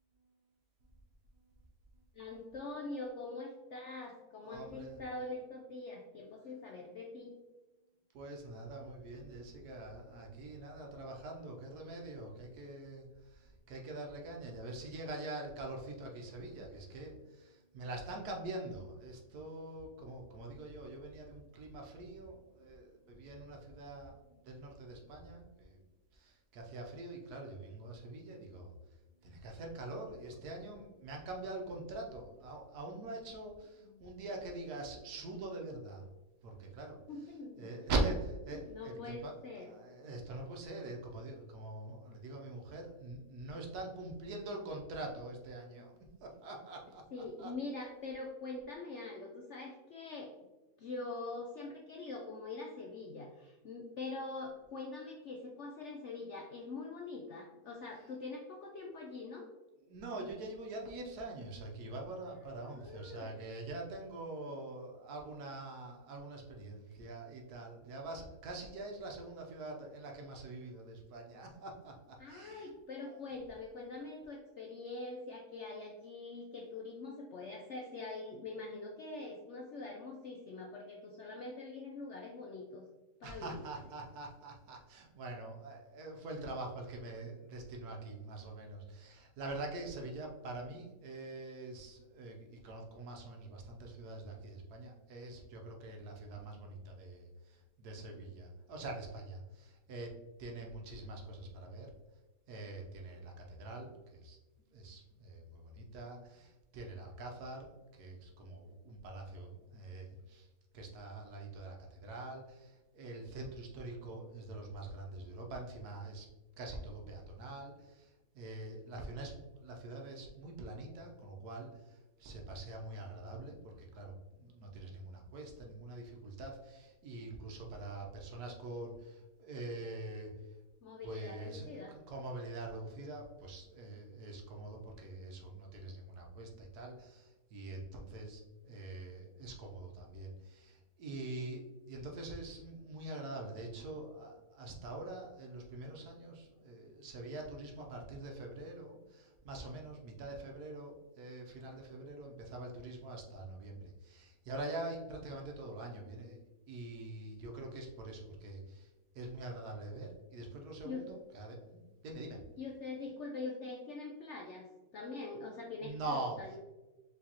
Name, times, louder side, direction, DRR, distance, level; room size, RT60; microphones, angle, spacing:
voice 1, 2.1-7.3 33.8-34.0 37.1-37.9 38.5-39.7 47.1-50.3 50.8-59.5 62.6-63.4 72.2-82.8 83.2-83.6 130.8-131.9 160.8-161.1 162.6-164.7 164.9-166.6, left 3 dB, 70° left, 1 dB, 0.6 m, -44 dB
voice 2, 4.4-5.0 8.1-25.8 26.1-28.7 29.2-36.0 36.4-37.0 37.6-39.3 39.6-45.9 46.2-47.0 47.4-47.5 59.9-72.7 73.0-73.2 83.2-100.1 100.4-101.9 102.5-104.4 104.7-110.5 110.7-116.3 116.6-130.3 131.0-158.9 159.1-162.4 165.8-166.4, right 2 dB, 70° right, 1 dB, 1.3 m, -44 dB
4.9 x 3.4 x 2.8 m, 1.1 s
omnidirectional pair, 1.8 m